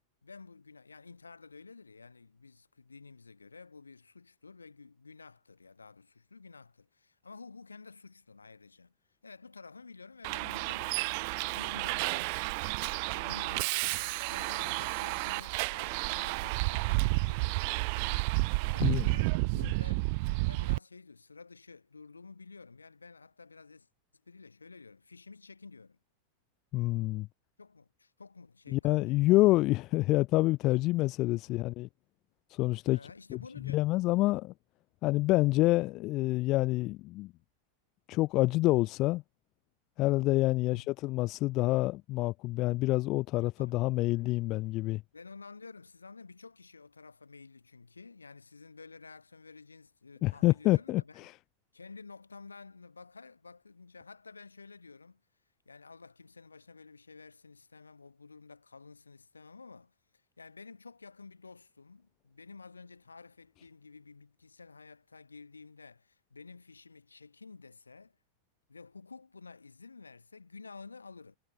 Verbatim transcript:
Ben bu günah, yani intiharda da öyledir ya, yani biz dinimize göre bu bir suçtur ve günahtır, ya daha doğrusu suçtur, günahtır. Ama hukuken de suçtur ayrıca. Evet, bu tarafını biliyorum. Evet. Şey, sıra dışı durduğumu biliyorum. Yani ben hatta biraz espriyle şöyle diyorum. Fişimi çekin diyorum. Hmm. Yok mu? Çok mu? Şey, Ya yo ya tabii bir tercih meselesi yani sonuçta ha, kimse işte bir şey bunu diyorum. diyemez ama hani bence e, yani çok acı da olsa herhalde yani yaşatılması daha makul. Yani biraz o tarafa daha meyilliyim ben gibi. Ben onu anlıyorum. Siz anlayın. Birçok kişi o tarafa meyilli çünkü. Yani sizin böyle reaksiyon vereceğinizi e, tahmin ediyorum da ben kendi noktamdan bakar, bakınca hatta ben şöyle diyorum. Yani Allah kimsenin başına böyle bir şey versin istemem. O bu durumda kalınsın istemem ama yani benim çok yakın bir dostum, benim az önce tarif ettiğim gibi bir bitkisel hayatta girdiğimde benim fişimi çekin dese ve hukuk buna izin verse günahını alırım.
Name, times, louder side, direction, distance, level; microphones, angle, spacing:
voice 1, 0.2-8.9 9.2-12.4 13.1-17.8 18.6-23.9 24.3-26.0 27.6-29.4 31.5-31.6 32.9-33.9 40.6-40.9 43.6-43.8 45.1-51.2 51.7-55.2 55.7-68.2 68.7-71.4, left 4 dB, 75° left, 7.3 m, -51 dB
Bus, 10.2-20.8, right 31 dB, 45° right, 2.4 m, -31 dB
voice 2, 26.7-27.3 28.7-31.9 32.5-33.0 33.3-33.4 33.6-34.5 35.0-37.3 38.1-39.2 40.0-45.0 50.2-51.3, left 19 dB, 40° left, 0.4 m, -27 dB
figure-of-eight pair, 90°, 0 cm